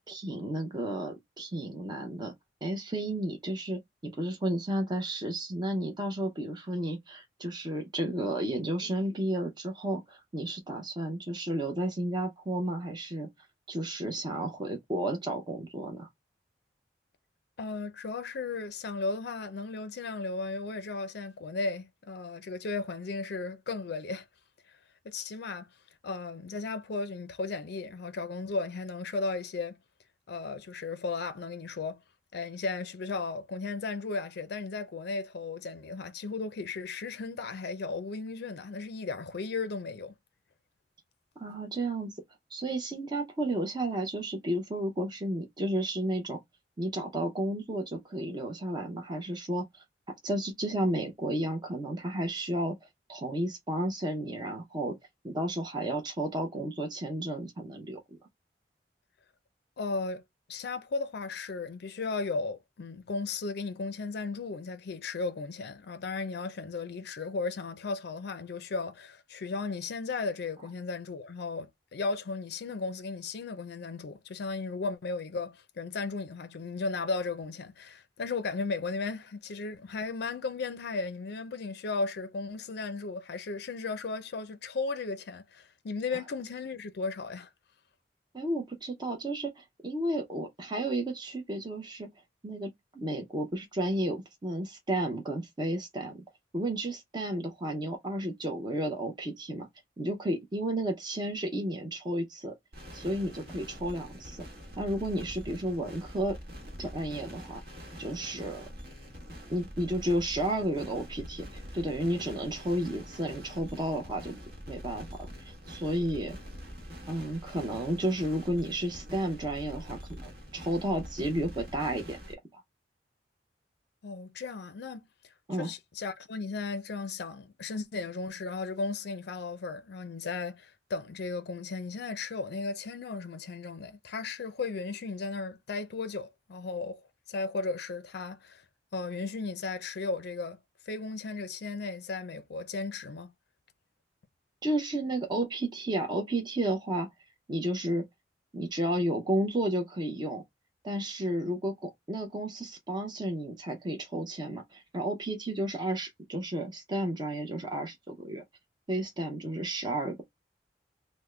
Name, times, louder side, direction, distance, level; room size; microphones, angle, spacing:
voice 1, 0.1-2.3 2.6-13.3 13.7-16.1 41.4-42.2 42.5-46.4 46.8-49.8 50.2-55.0 55.2-58.0 88.3-92.1 92.4-92.7 93.0-96.2 96.5-99.7 100.0-102.5 102.9-104.5 104.8-106.4 106.8-107.6 108.0-108.7 109.5-114.4 114.7-116.4 117.1-122.6 125.5-125.7 144.6-147.1 147.5-148.0 148.5-150.4 150.8-158.4 158.9-160.2, right 1 dB, 25° right, 0.6 m, -32 dB
voice 2, 17.6-24.3 25.0-25.7 26.0-29.8 30.3-32.0 32.3-40.1 59.8-60.2 60.5-87.5 124.0-138.6 138.9-140.6 140.9-143.3, left 4 dB, 65° left, 0.4 m, -35 dB
sound 1, 102.7-122.3, equal, 60° right, 1.1 m, -45 dB
3.4 x 2.1 x 3.1 m
head